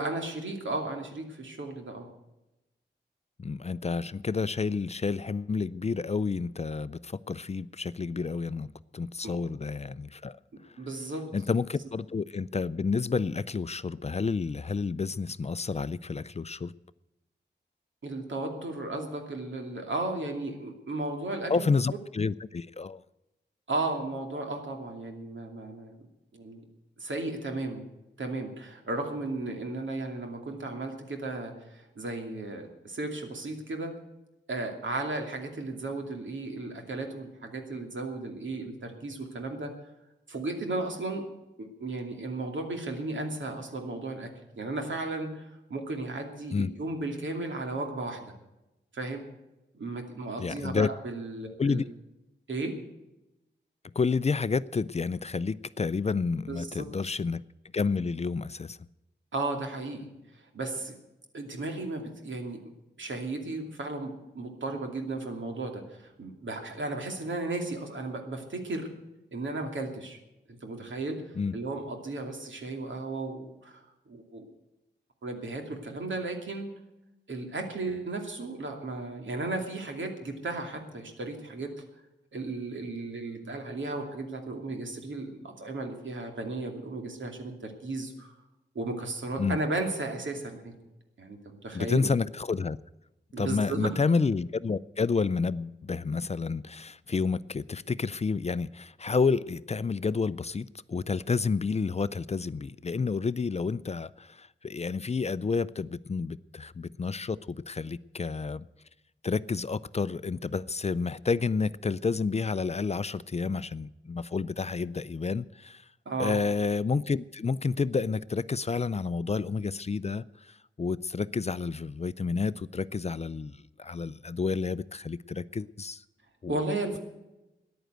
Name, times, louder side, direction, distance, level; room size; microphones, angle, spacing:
voice 1, 0.0-2.1 9.2-9.3 10.8-11.3 18.0-21.7 23.7-25.9 26.3-26.6 27.0-27.8 28.2-33.9 34.5-39.7 40.3-41.3 41.6-48.3 48.9-49.2 49.7-51.8 52.5-52.8 56.5-56.9 59.3-61.0 61.3-62.6 63.0-68.9 69.3-70.2 70.6-74.5 75.2-76.7 77.3-81.7 82.3-88.3 88.7-90.7 91.2-92.0 93.3-93.9 116.1-116.4 126.5-127.0, right 2 dB, 85° right, 2.6 m, -35 dB
voice 2, 3.4-10.4 11.3-16.7 21.5-23.0 46.5-46.7 50.4-50.9 51.6-51.8 54.0-57.4 57.7-58.8 71.4-71.5 89.4-89.6 91.7-92.8 93.4-108.7 109.2-115.8 116.2-126.0 126.4-126.7, left 4 dB, 35° left, 0.4 m, -30 dB
14.0 x 10.5 x 8.0 m
wide cardioid pair, 120°, 19 cm